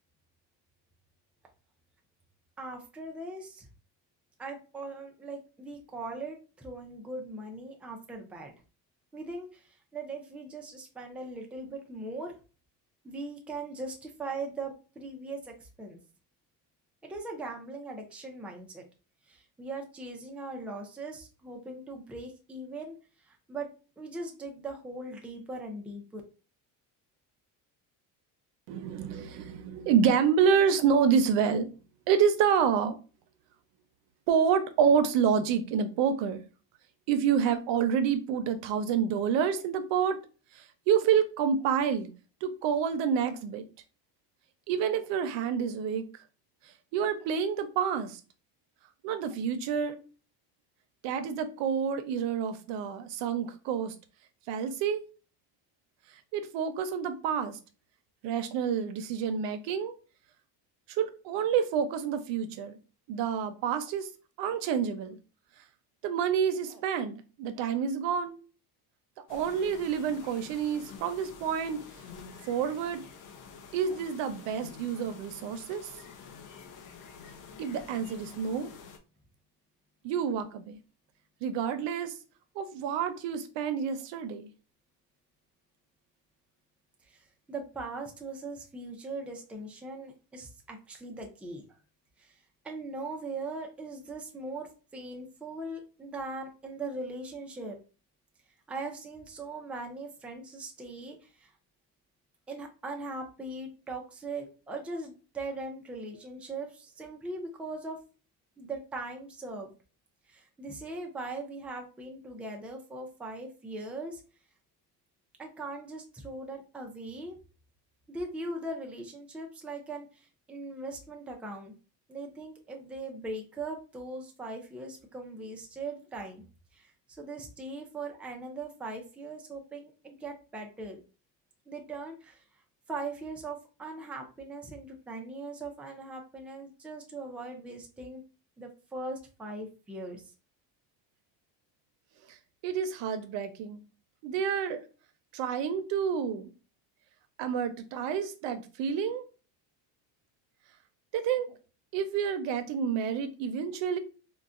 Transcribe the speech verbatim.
After this, I uh, like we call it throwing good money after bad. We think that if we just spend a little bit more, we can justify the previous expense. It is a gambling addiction mindset. We are chasing our losses, hoping to break even, but we just dig the hole deeper and deeper. Gamblers know this well. It is the pot odds logic in a poker. If you have already put a thousand dollars in the pot, you feel compelled to call the next bit. Even if your hand is weak, you are playing the past, not the future. That is the core error of the sunk cost fallacy. It focuses on the past. Rational decision making should only focus on the future. The past is unchangeable. The money is spent, the time is gone. The only relevant question is from this point forward, is this the best use of resources? If the answer is no, you walk away, regardless of what you spent yesterday. The past versus future distinction is actually the key. And nowhere is this more painful than in the relationship. I have seen so many friends stay in unhappy, toxic, or just dead end relationships simply because of the time served. They say why we have been together for five years. I can't just throw that away. They view the relationships like an investment account. They think if they break up, those five years become wasted time. So they stay for another five years hoping it get better. They turn five years of unhappiness into ten years of unhappiness just to avoid wasting the first five years. It is heartbreaking. They are trying to amortize that feeling. They think if we are getting married eventually,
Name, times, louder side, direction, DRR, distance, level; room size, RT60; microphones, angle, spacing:
voice 1, 2.6-3.7 4.4-8.5 9.1-9.6 9.9-12.3 13.0-16.0 17.0-18.8 19.3-23.0 23.3-23.7 24.0-26.2 87.1-87.2 87.5-91.6 92.2-92.3 92.6-97.8 98.7-101.5 102.5-108.0 108.6-109.7 110.3-114.2 115.4-117.4 118.1-121.7 122.1-126.4 126.7-131.0 131.7-132.4 132.9-138.2 138.6-140.2, right 2 dB, 5° right, 1 dB, 0.4 m, -40 dB
voice 2, 28.7-31.7 32.1-32.9 34.3-36.4 37.1-40.2 40.6-42.1 42.4-43.7 44.7-46.0 46.9-48.2 49.0-50.0 51.0-53.9 54.5-55.0 56.3-57.6 58.2-59.9 60.9-62.8 63.1-64.1 64.4-65.2 66.0-68.4 69.3-71.8 72.5-73.0 73.7-75.9 77.6-78.7 80.0-80.8 81.4-82.1 82.6-84.5 142.6-143.8 144.2-144.8 145.3-146.5 147.4-149.2 151.1-151.6 151.9-154.0, right 7 dB, 85° right, 9 dB, 0.7 m, -28 dB
sound 1, 69.3-79.0, left 6 dB, 50° left, 0.6 m, -49 dB
3.8 x 2.1 x 2.4 m, 0.34 s
cardioid pair, 150°, 42 cm